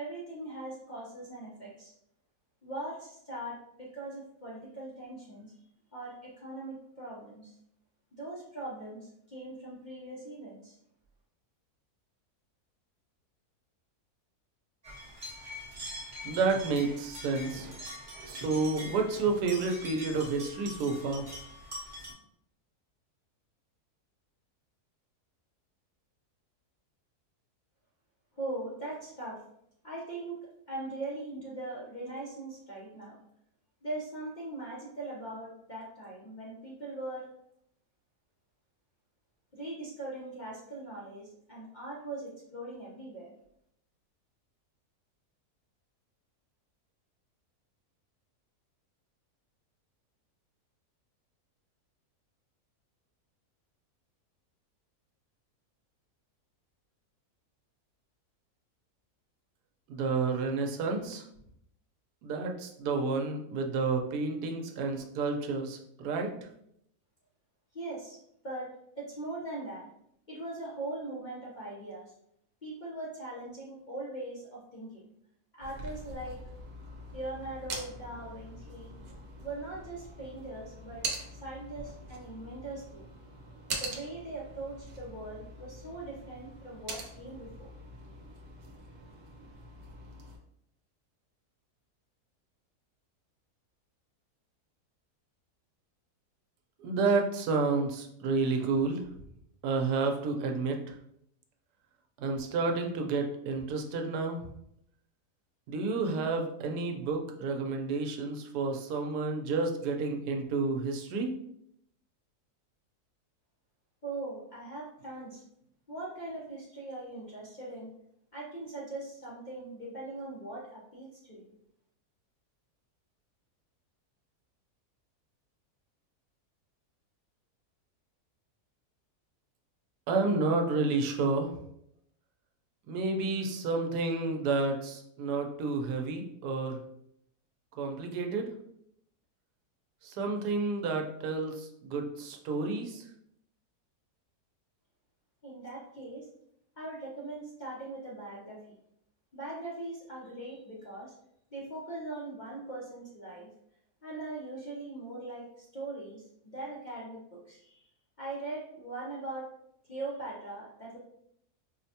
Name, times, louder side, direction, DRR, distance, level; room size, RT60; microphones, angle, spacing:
voice 1, 0.0-1.9 2.6-5.5 5.9-7.5 8.1-10.8 28.3-29.4 29.8-33.2 33.8-37.3 39.5-43.3 67.7-68.2 68.4-69.9 70.3-72.1 72.6-75.1 75.5-76.4 77.1-78.9 79.4-81.0 81.3-83.1 83.8-87.7 114.0-115.4 115.9-117.9 118.3-121.5 145.4-146.3 146.8-148.6 149.3-151.1 151.5-153.5 154.0-157.2 157.5-157.9 158.2-159.5 159.9-161.0, right 2 dB, 50° left, -6 dB, 0.5 m, -41 dB
sound 1, 14.8-22.1, equal, 30° right, 0.7 m, -43 dB
voice 2, 16.2-17.7 18.3-21.3 59.9-61.2 62.2-66.3 96.8-99.0 99.6-100.9 102.2-104.4 105.7-111.3 130.1-131.5 132.9-136.8 137.8-138.5 140.0-143.0, right 3 dB, 85° right, 3 dB, 1.2 m, -30 dB
sound 2, 75.6-90.4, right 2 dB, 65° right, 1.1 m, -43 dB
4.5 x 2.1 x 2.7 m, 0.73 s
omnidirectional pair, 1.7 m